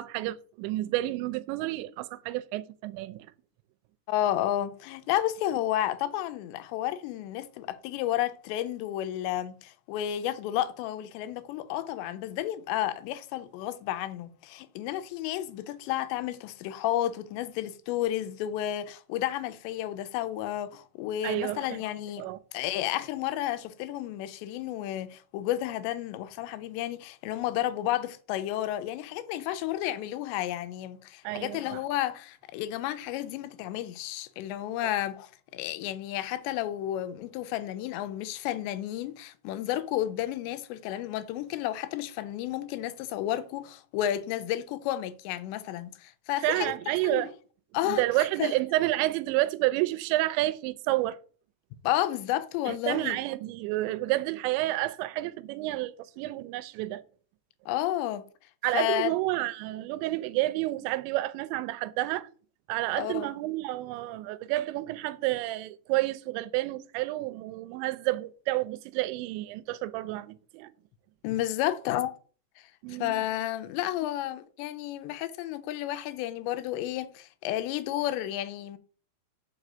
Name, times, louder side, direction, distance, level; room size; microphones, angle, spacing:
voice 1, 0.0-3.3 21.2-21.8 22.2-22.4 31.2-31.8 34.8-34.9 46.4-47.3 47.8-51.2 52.7-57.0 58.6-62.3 62.7-70.7 72.8-73.2, right 17 dB, 90° right, 2.9 m, -30 dB
voice 2, 4.1-22.3 22.5-46.7 47.0-47.3 47.7-48.0 48.4-48.5 51.8-53.2 57.7-58.3 58.7-59.1 63.0-63.3 71.2-72.1 72.9-78.8, left 13 dB, 85° left, 2.8 m, -31 dB
5.9 x 4.8 x 6.7 m
omnidirectional pair, 5.1 m